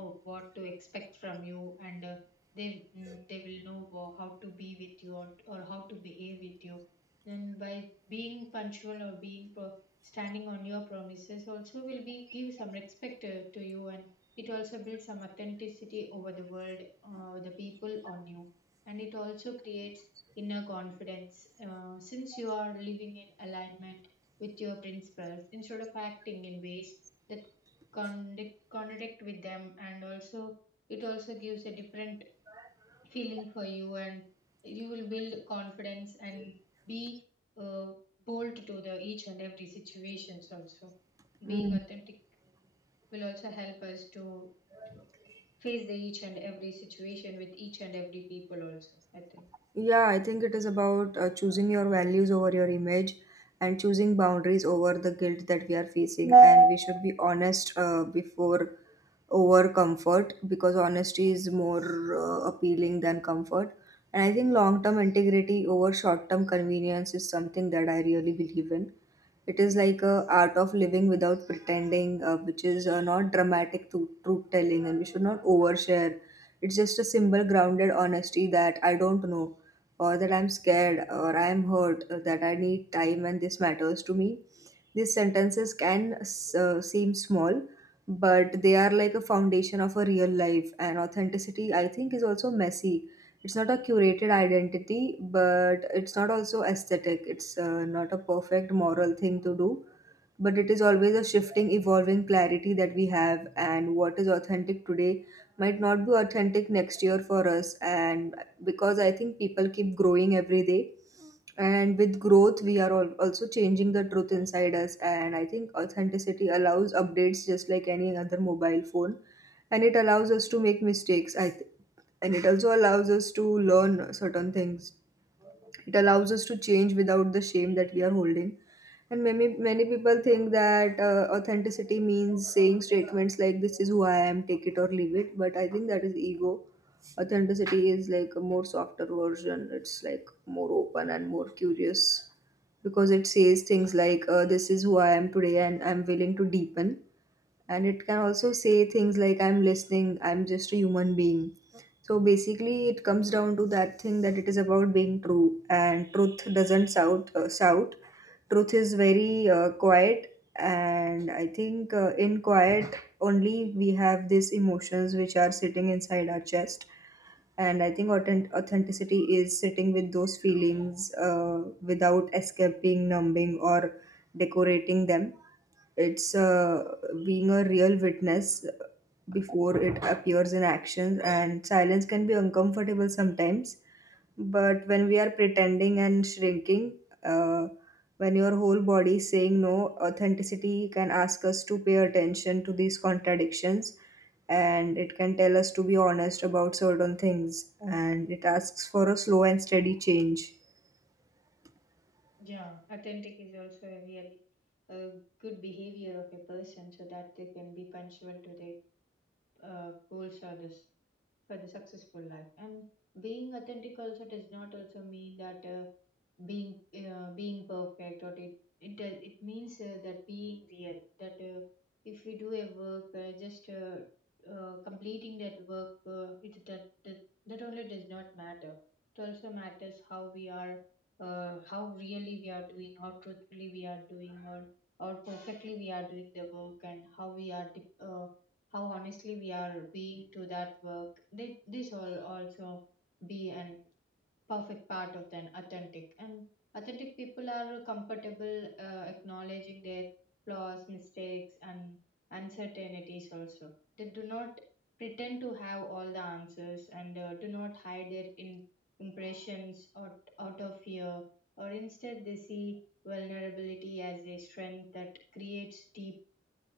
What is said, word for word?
what to expect from you, and uh, they mm, they will know wha- how to be with you, or, or how to behave with you. And by being punctual or being pro- standing on your promises also will be give some respect uh, to you, and it also builds some authenticity over the world, uh, the people on you, and it also creates inner confidence, uh, since you are living in alignment with your principles instead of acting in ways that contradict, contradict with them. And also it also gives a different feeling for you, and you will build confidence and be uh, bold to the each and every situations also. Being Mm. authentic will also help us to face the each and every situation with each and every people also, I think. Yeah, I think it is about uh, choosing your values over your image and choosing boundaries over the guilt that we are facing. And we should be honest uh, before over comfort, because honesty is more uh, appealing than comfort. And I think long term integrity over short term convenience is something that I really believe in. It is like a art of living without pretending, uh, which is uh, not dramatic truth telling, and we should not overshare. It's just a simple, grounded honesty that I don't know, or that I'm scared, or I'm hurt, uh, that I need time, and this matters to me. These sentences can uh, seem small, but they are like a foundation of a real life. And authenticity, I think, is also messy. It's not a curated identity, but it's not also aesthetic. It's uh, not a perfect moral thing to do, but it is always a shifting, evolving clarity that we have. And what is authentic today might not be authentic next year for us. And because I think people keep growing every day, and with growth we are al- also changing the truth inside us. And I think authenticity allows updates just like any other mobile phone, and it allows us to make mistakes. I th- and it also allows us to learn certain things. It allows us to change without the shame that we are holding. And many many people think that uh, authenticity means saying statements like "this is who I am, take it or leave it," but I think that is ego. Authenticity is like a more softer version. It's like more open and more curious, because it says things like uh, "this is who I am today, and I'm willing to deepen." And it can also say things like "I'm listening, I'm just a human being." So basically it comes down to that thing, that it is about being true, and truth doesn't shout uh, shout. Truth is very uh, quiet, and I think uh, in quiet only we have these emotions which are sitting inside our chest. And I think authentic- authenticity is sitting with those feelings uh, without escaping, numbing, or decorating them. It's uh, being a real witness before it appears in actions. And silence can be uncomfortable sometimes, but when we are pretending and shrinking, uh, when your whole body is saying no, authenticity can ask us to pay attention to these contradictions. And it can tell us to be honest about certain things, and it asks for a slow and steady change. Yeah, authentic is also a really uh, good behavior of a person, so that they can be punctual to their uh, goals or this for the successful life. And being authentic also does not also mean that uh, being uh, being perfect, or it it does it means uh, that being real, that uh, if we do a work, uh, just uh, uh, completing that work, uh, it that, that that only does not matter. It also matters how we are, uh, how really we are doing, how truthfully we are doing, or or perfectly we are doing the work, and how we are dip- uh, how honestly we are being to that work. They, this all also be an perfect part of an authentic. And authentic people are comfortable uh, acknowledging their flaws, mistakes, and uncertainties also. They do not pretend to have all the answers, and uh, do not hide their in- impressions out, out of fear, or instead they see vulnerability as a strength that creates deep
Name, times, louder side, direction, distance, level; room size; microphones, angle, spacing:
voice 1, 0.0-2.2 2.5-6.8 7.2-9.7 10.1-14.1 14.4-18.5 18.9-20.0 20.4-24.0 24.4-26.9 27.3-27.4 27.9-30.5 30.9-32.2 33.0-34.2 34.6-36.6 36.8-37.1 37.6-38.0 38.3-40.9 41.4-42.0 43.1-44.5 44.9-45.0 45.6-49.5 202.4-204.4 204.9-208.7 209.6-210.8 211.5-212.9 213.1-215.9 216.4-218.5 218.8-221.6 222.0-224.0 224.4-227.2 227.5-228.8 229.2-230.8 231.2-234.7 235.0-237.7 238.0-238.3 238.7-242.8 243.2-243.8 244.5-246.4 246.7-250.1 250.5-252.0 252.3-253.7 254.0-254.5 255.0-258.6 259.0-260.1 260.4-261.2 261.6-262.8 263.0-266.2, left 1 dB, 50° left, 3.7 m, -42 dB
voice 2, 41.4-41.8 44.8-44.9 49.8-53.1 53.6-58.7 59.3-63.7 64.1-68.9 69.5-76.1 76.6-79.5 80.0-84.4 84.9-87.7 88.1-93.0 93.4-99.8 100.4-110.9 111.2-111.3 111.6-119.2 119.7-121.5 122.2-124.8 125.4-125.6 125.9-128.5 129.1-136.6 137.2-140.2 140.5-142.2 142.8-147.0 147.7-151.5 152.1-157.9 158.5-160.2 160.5-166.8 167.6-173.9 174.3-175.3 176.0-178.7 179.3-183.7 184.4-186.9 187.2-187.7 188.2-193.8 194.5-200.5, right 2 dB, 20° right, 0.6 m, -26 dB
11.5 x 8.9 x 2.8 m
head